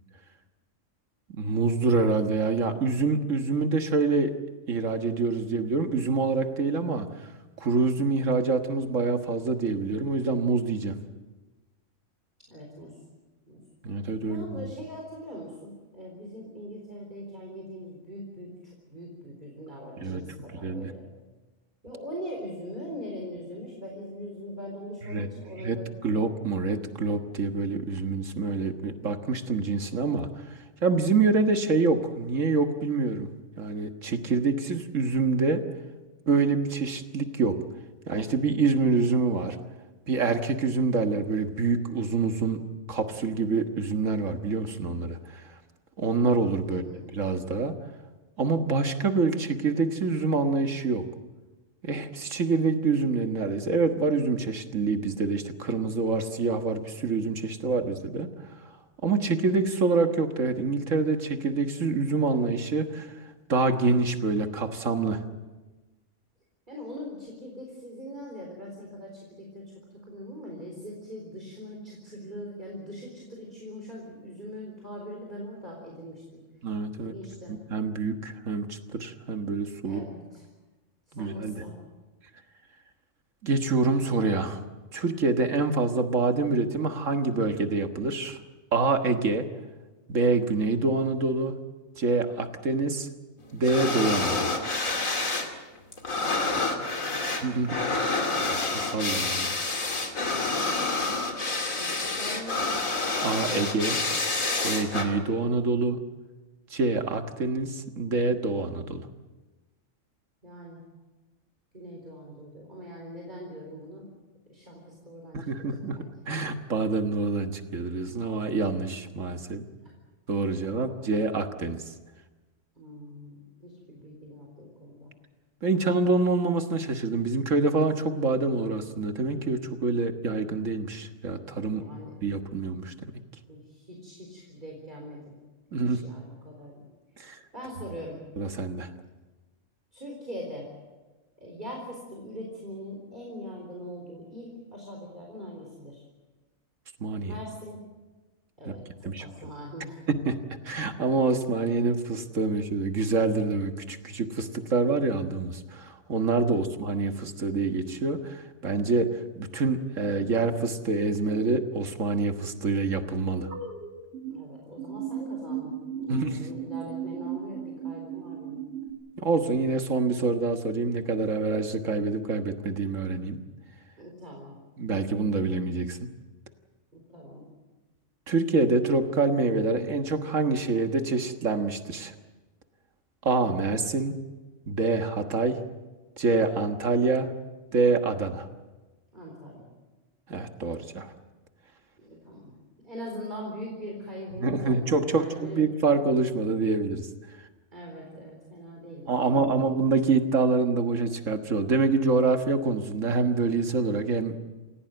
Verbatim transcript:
Muzdur herhalde ya. Ya üzüm üzümü de şöyle ihraç ediyoruz diye biliyorum. Üzüm olarak değil ama kuru üzüm ihracatımız bayağı fazla diye biliyorum. O yüzden muz diyeceğim. Evet, muz. Muz. Evet, evet, öyle Ama oluyor. şeyi hatırlıyor musun? Ee, bizim İngiltere'deyken yediğimiz büyük büyük çok büyük büyük üzümler var. Evet, Ceviz çok kadar güzeldi. böyle. Ya o ne üzümü? Nerenin üzümü? Ben İzmir üzümü ben alışmadığım Red, için Red oraları Globe mu? Red Globe diye böyle üzümün ismi, öyle bir bakmıştım cinsine ama ya bizim yörede şey yok. Niye yok bilmiyorum. Yani çekirdeksiz üzümde öyle bir çeşitlilik yok. Yani işte bir İzmir üzümü var. Bir erkek üzüm derler. Böyle büyük uzun uzun kapsül gibi üzümler var, biliyor musun onları? Onlar olur böyle Hmm. biraz daha. Ama başka böyle çekirdeksiz üzüm anlayışı yok. E, hepsi çekirdekli üzümlerin neredeyse. Evet, var üzüm çeşitliliği bizde de, işte kırmızı var, siyah var, bir sürü üzüm çeşidi var bizde de. Ama çekirdeksiz olarak yoktu. Evet, İngiltere'de çekirdeksiz üzüm anlayışı daha geniş, böyle kapsamlı. Yani onun çekirdeksizliğinden ziyade ben senin kadar çekirdeklere çok takılmıyorum ama lezzeti, dışının çıtırlığı yani dışı çıtır içi yumuşak bir üzümün tabirini ben orada edinmiştim. Evet, evet. İlginçti. Hem büyük hem çıtır hem böyle sulu. Evet. Sende Güzeldi. sıra. Geçiyorum soruya. Türkiye'de en fazla badem üretimi hangi bölgede yapılır? A. Ege, B. Güneydoğu Anadolu, C. Akdeniz, D. Doğu Anadolu. Sallıyorum. A. Ege, B. Güneydoğu Anadolu, C. Akdeniz, D. Doğu Anadolu. Yani Güneydoğu Anadolu diyorum. Ama yani neden diyorum bunu? Şapkası da oradan çıkıyor sanırım. Badem de oradan çıkıyor diyorsun ama yanlış maalesef. Doğru cevap C. Akdeniz. Hmm, hiçbir bilgim yoktu bu konuda. Ben İç Anadolu'nun olmamasına şaşırdım. Bizim köyde falan çok badem olur aslında. Demek ki çok öyle yaygın değilmiş. Ya tarım Yani yapılmıyormuş demek ki. hiç hiç denk gelmedim. Hiç yani o kadar. Ben soruyorum. Bu da sende. Türkiye'de e, yer fıstığı üretiminin en yaygın olduğu il aşağıdakilerden hangisidir? Osmaniye. Mersin. Merak Evet, ettim şimdi. Osmaniye. Ama Osmaniye'nin fıstığı meşhur. Güzeldir de, böyle küçük küçük fıstıklar var ya aldığımız. Onlar da Osmaniye fıstığı diye geçiyor. Bence bütün e, yer fıstığı ezmeleri Osmaniye fıstığıyla yapılmalı. Evet, o zaman sen kazandın. Yani senin ilerletmenin almıyor, bir kaybın var mı? Olsun, yine son bir soru daha sorayım. Ne kadar averajlı kaybedip kaybetmediğimi öğreneyim. Tamam, Belki bunu da bilemeyeceksin. tamam. Türkiye'de tropikal meyveler en çok hangi şehirde çeşitlenmiştir? A. Mersin, B. Hatay, C. Antalya, D. Adana. Antalya. Evet, doğru cevap. Tamam. En azından büyük bir kaybımız Çok olmadı. çok çok büyük fark oluşmadı diyebiliriz. Evet, evet, fena A- değiliz. Ama ama bundaki iddialarını da boşa çıkartmış oldu. Demek ki coğrafya konusunda hem bölgesel olarak hem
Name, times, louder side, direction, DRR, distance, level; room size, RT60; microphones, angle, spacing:
voice 1, 1.3-4.3 4.7-7.1 7.6-11.0 13.8-14.6 20.0-20.2 20.6-20.9 25.1-25.3 25.6-25.8 26.0-30.3 30.8-33.3 33.6-35.6 36.3-37.6 38.1-39.6 40.1-42.6 42.9-45.4 46.0-46.8 47.1-47.7 48.4-51.0 51.8-58.3 59.0-63.1 63.5-65.2 76.6-77.1 77.5-80.0 81.1-81.5 83.4-84.6 84.9-88.4 88.7-89.5 90.1-91.5 92.0-93.1 93.5-94.6 97.4-97.9 98.7-99.6 103.2-104.0 104.6-106.0 106.7-109.1 115.3-116.0 116.3-119.7 120.3-121.8 125.6-131.8 132.2-132.9 135.7-136.0 137.2-137.4 138.4-138.9 147.0-147.4 148.7-148.8 149.1-149.3 150.1-150.4 150.7-163.5 166.1-166.5 169.2-173.4 174.8-176.1 178.3-182.1 183.2-184.2 184.7-185.6 186.2-187.3 187.7-188.5 190.3-191.1 194.4-197.1 199.1-204.4, right 4 dB, 70° right, 6 dB, 1.8 m, -26 dB
voice 2, 12.5-13.0 13.5-13.6 14.3-21.0 21.8-25.9 46.6-47.1 66.7-69.7 70.1-76.4 77.0-77.5 79.8-80.5 81.1-81.8 96.2-98.4 100.4-101.3 101.7-102.8 110.4-110.8 111.7-114.1 114.5-116.1 119.8-119.9 120.5-121.1 122.8-125.1 131.7-132.1 133.5-135.3 135.9-136.8 137.1-137.3 137.5-138.2 139.9-140.7 141.4-146.0 147.3-147.8 148.6-150.1 156.5-156.8 164.3-168.6 174.0-174.6 176.9-177.5 189.1-189.7 192.0-195.6 197.7-199.6, equal, 35° right, -1 dB, 4.3 m, -42 dB
sound 1, 93.6-95.5 95.8-105.1, left 3 dB, 85° left, 3.0 m, -28 dB
sound 2, 161.1-161.6 163.4-164.4 164.8-168.9, right 7 dB, 55° right, 2.6 m, -35 dB
28.5 x 16.5 x 7.8 m, 1.2 s
omnidirectional pair, 1.4 m